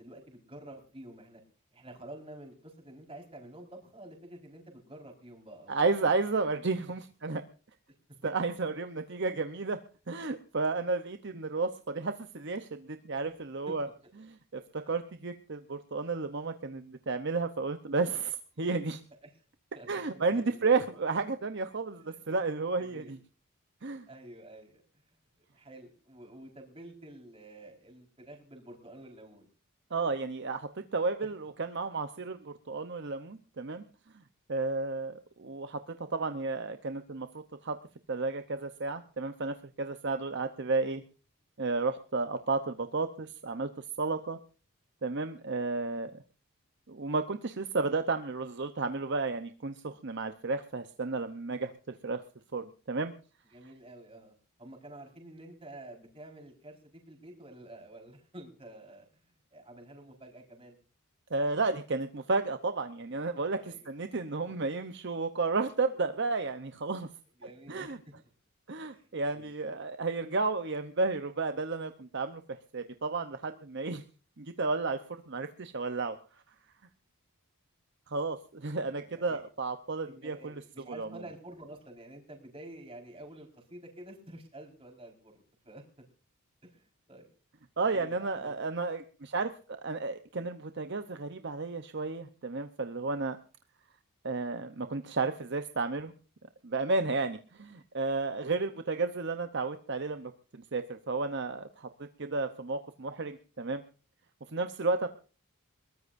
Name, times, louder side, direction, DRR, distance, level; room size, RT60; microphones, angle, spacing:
voice 1, 0.0-1.4 1.7-5.7 8.2-8.3 13.2-13.3 13.7-13.8 14.8-15.0 19.2-19.3 19.7-21.0 22.0-22.3 22.8-23.1 24.1-24.8 25.4-29.5 31.2-31.3 53.5-54.3 54.6-59.1 59.5-60.8 63.5-63.9 67.4-67.9 68.9-69.4 78.8-79.4 80.0-85.8 86.6-87.3 87.9-88.5, right 1 dB, 25° right, 1 dB, 4.7 m, -49 dB
voice 2, 5.7-7.4 8.2-9.8 10.1-13.9 14.2-19.0 19.9-23.2 23.8-24.1 29.9-33.8 34.1-34.2 34.5-37.3 37.6-37.8 38.1-41.0 41.6-44.4 45.0-46.2 46.9-51.8 52.0-52.2 52.5-53.1 61.3-67.1 67.7-68.0 68.7-74.0 74.4-76.1 78.1-80.5 80.9-81.1 87.8-93.4 94.2-96.1 96.6-103.8 104.5-105.1, right 3 dB, 55° right, 8 dB, 0.8 m, -32 dB
21.5 x 19.5 x 2.6 m, 0.37 s
head